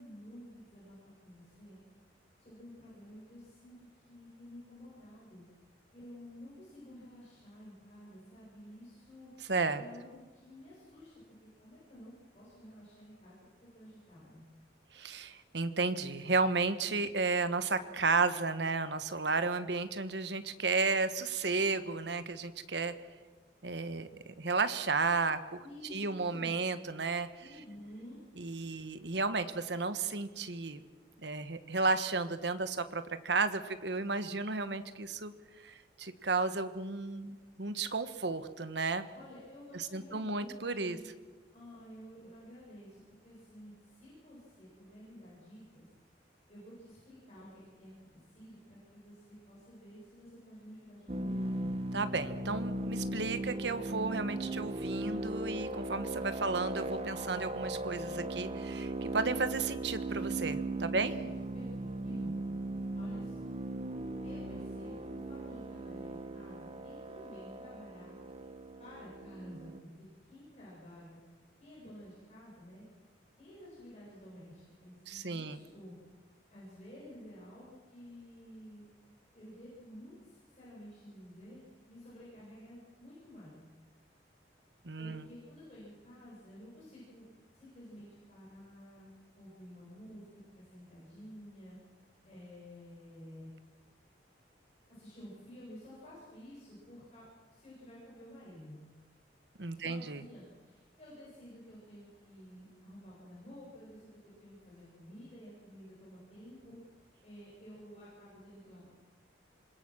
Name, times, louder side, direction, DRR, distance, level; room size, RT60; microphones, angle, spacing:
voice 1, 0.0-1.8 2.4-5.4 5.9-9.3 9.7-11.2 11.6-13.4 13.7-14.4 25.6-26.5 27.4-28.2 39.1-41.1 41.5-45.9 46.5-51.9 60.9-62.4 62.9-63.5 64.2-68.2 68.8-71.2 71.6-72.8 73.4-76.0 76.5-78.8 79.3-83.6 85.0-91.8 92.2-93.5 94.9-98.8 99.7-106.8 107.2-108.9, equal, 35° left, -7 dB, 7.8 m, -52 dB
voice 2, 9.5-9.8 14.9-22.9 23.6-25.6 25.9-27.3 28.4-30.8 31.2-35.3 35.6-39.1 39.7-41.0 51.9-61.1 75.1-75.6 84.8-85.3 99.6-100.2, right 3 dB, 70° right, 11 dB, 1.2 m, -33 dB
sound 1, 51.1-69.8, right 2 dB, 35° right, 1.1 m, -38 dB
27.0 x 21.0 x 6.3 m, 1.3 s
head